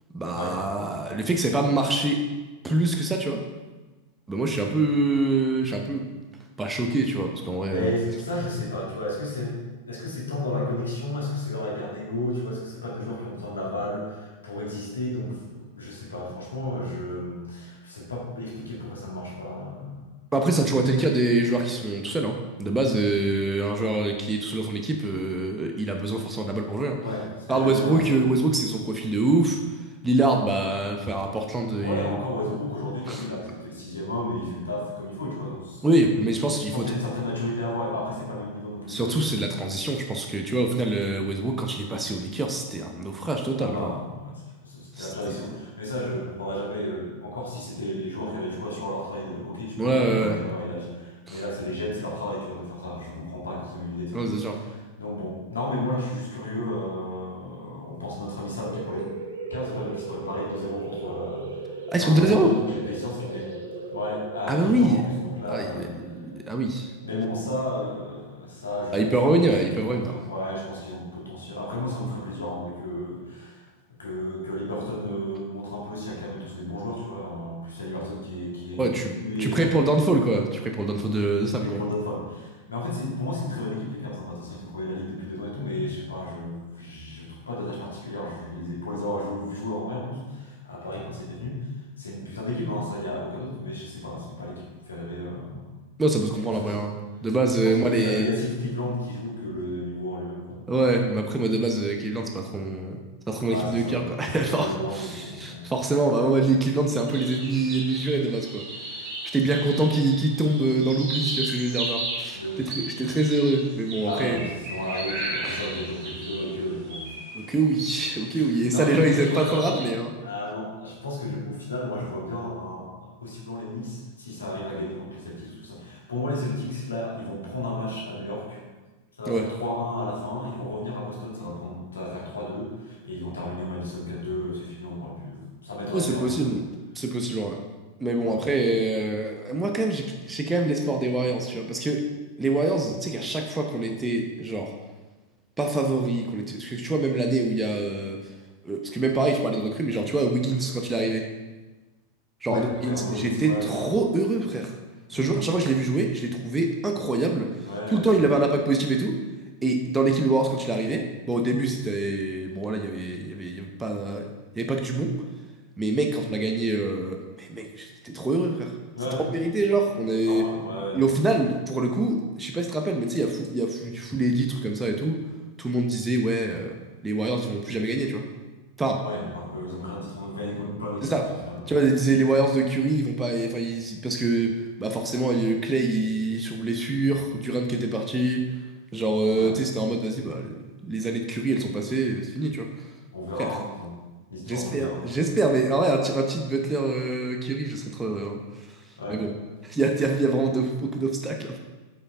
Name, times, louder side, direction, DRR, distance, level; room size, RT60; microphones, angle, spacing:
voice 1, 0.1-2.2 2.6-3.4 4.3-6.1 6.6-7.9 20.3-27.0 27.5-29.6 30.0-32.2 33.1-33.3 35.8-36.9 38.9-43.9 44.9-45.3 49.8-50.4 51.3-51.4 54.1-54.6 61.9-62.5 64.5-65.0 65.5-66.9 68.9-70.1 78.8-79.1 79.4-81.8 96.0-98.3 100.7-103.0 103.3-108.6 109.2-114.5 115.4-115.6 117.3-120.1 129.3-129.5 135.9-136.6 137.0-137.6 138.0-142.1 142.4-144.7 145.6-148.2 148.6-151.3 152.4-154.7 155.1-159.2 159.6-165.2 165.8-168.7 169.3-170.5 170.9-175.2 175.6-178.2 178.8-179.0 181.0-181.3 181.7-188.5 188.9-192.7 193.4-193.6 194.5-198.4 199.1-199.3 199.6-201.6, right 2 dB, 10° right, 2 dB, 0.8 m, -25 dB
voice 2, 7.7-20.1 20.8-21.0 27.0-28.2 31.8-36.1 36.7-39.5 43.6-59.1 59.5-61.7 62.0-63.6 63.9-66.2 67.0-73.6 74.0-80.1 81.6-91.7 92.0-95.8 96.6-96.7 97.6-100.6 103.5-105.7 112.3-112.6 114.0-117.1 118.3-119.8 120.2-128.6 129.2-136.6 138.2-138.4 152.5-153.8 155.1-155.7 157.6-158.3 168.9-169.3 170.3-171.1 179.0-181.8 189.3-189.5 193.1-193.9 194.3-195.0 199.0-199.2, left 1 dB, 75° left, -3 dB, 2.0 m, -32 dB
sound 1, 58.6-67.9, right 3 dB, 65° right, 0.7 m, -37 dB
sound 2, 107.1-118.2 118.6-119.8, right 1 dB, 50° right, 2.6 m, -35 dB
8.0 x 5.5 x 3.5 m, 1.2 s
figure-of-eight pair, 90°, 0 cm